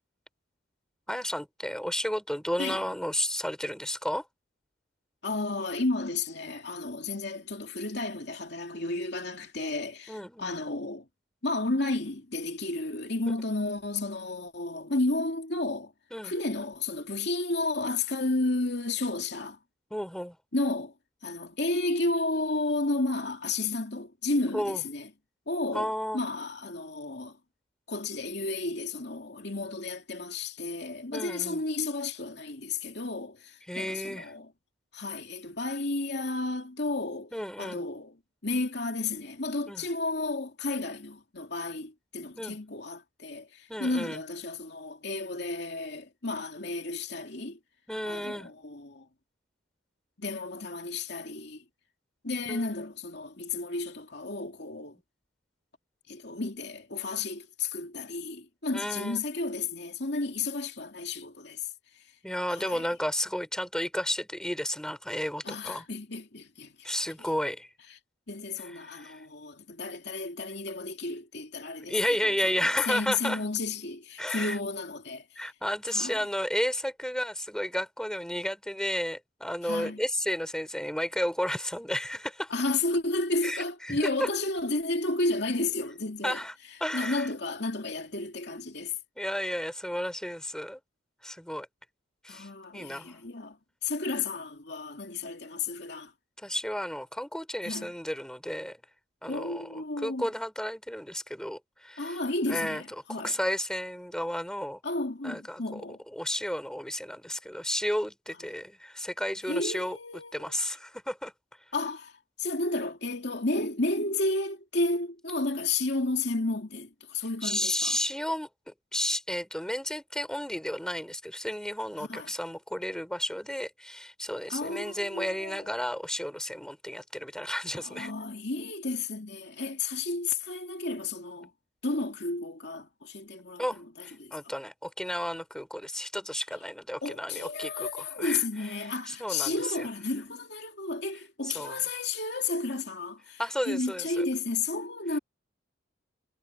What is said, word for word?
あやさんってお仕事どんはい。なのされてるんですか？ああ、今はですね、あの、全然ちょっとフルタイムで働く余裕がなくて、うんうん。あの、まあ、オンラインでできるリモートの、その、まあ、日本のうん。船のその部品を扱う商社ほうほう。の、あの、営業の、まあ、アシスタント、事務でほう。すね、を、ああ。まあ、あの、こっちで ユーエーイー でその、リモートでやってまして、まあ、全然そんなうんうん。に忙しくはないんですけど、なんかそへえ。の、はい、えっと、バイヤーと、うんうん。あと、メーカーですね。まあ、どっちうん。も海外の、の場合っていうのがうん。結構あって、うまあ、なのでん私はその、英語で、まあ、あの、メールしたり、うん。うあの、電話もたまにしたり、で、なんだろん。う、その見積書とかをこう、えっと、見て、オファーシート作ったり、まあ、う事務ん。作業ですね。そんなに忙しくはない仕事です。いやー、でもなんはい。かすごいちゃんと活かしてていいですね。なんか英語とあ、か。いやいやいやいやいすや。ごい。全然そんな、あの、なんか誰、誰、誰にでもできるって言ったらあれでいやすけど、いやいやいや。その、専、専門知識不要なので、私、はい。あの、英作がすごい学校でも苦手で、あの、エッはい。セイの先生に毎回怒られてたんで。あ、そうなんですか。いや、私も全然得意じゃないですよ。全然。な、なんとか、なんとかやってるって感じです。いやいやいや、素晴らしいです。すごい。ああ、いやいやいいな。いや。さくらさんは何されてます普段？私は、あの、観光地にはい。住んでるので、あおの、空港ー。で働いてるんですけど、ああ、いいですね。えっと、国はい。際線側の、ああ、はい。なんかこう、もお塩のお店なんですけど、塩売ってて、世界中う、の塩ええ売ってます。あ、じゃあなんだろう。えっと、免、免税店のなんか塩の専門店とかそういう感じですか？塩、しえっと、免税店オンリーではないんですけど、普通に日本のお客はい。さんも来れる場所で、そうであすね、免税もやりながらお塩の専門店やってるみたいな感じですね。あ、ああ、いいですね。え、差し支えなければその、どの空港か教えてもらっても大丈夫ですか？あとね、沖縄の空港です。一つしかないので、沖縄に沖大きい空港。縄なんですね。あ、そうなんですよ。塩だから、なるほど、なるほど。え、沖縄在そう。住さくらさん？あ、そうえ、です、めっちゃそうです。いいですね。そうなん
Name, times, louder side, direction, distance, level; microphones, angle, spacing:
voice 1, 1.1-4.3 10.1-10.6 16.1-16.3 19.9-20.4 24.5-24.8 25.7-26.2 31.1-31.6 33.7-34.3 37.3-37.8 39.7-39.8 42.4-42.6 43.7-44.2 47.9-48.5 52.5-52.7 58.7-59.2 62.2-65.9 66.8-67.7 68.7-69.2 71.9-73.4 74.2-74.6 75.4-82.5 83.4-84.3 86.2-86.5 86.8-87.3 89.2-90.8 91.2-91.7 92.2-93.2 96.4-98.8 99.2-102.2 102.5-104.8 105.2-105.8 106.1-110.0 110.3-111.3 117.4-128.1 133.6-138.4 138.8-139.9 141.4-141.8 143.4-144.3, equal, 5° left, 3.6 m, -32 dB
voice 2, 5.2-11.1 11.4-15.9 16.2-19.6 20.5-20.9 21.2-25.1 25.5-27.4 27.9-34.5 34.9-37.3 37.6-38.2 38.4-47.6 48.0-49.1 50.2-51.6 52.2-55.0 56.1-61.7 62.5-62.9 65.4-66.7 68.3-75.2 75.9-76.3 79.6-80.0 82.5-86.4 86.9-88.9 92.3-93.6 93.8-96.1 97.6-97.9 99.3-100.2 102.0-103.3 104.8-106.0 109.5-110.5 111.7-112.1 112.4-118.0 122.0-122.3 124.5-125.7 127.7-131.5 131.8-133.6 134.2-134.3 137.0-143.4 143.7-145.2, left 3 dB, 60° left, 2.8 m, -32 dB
head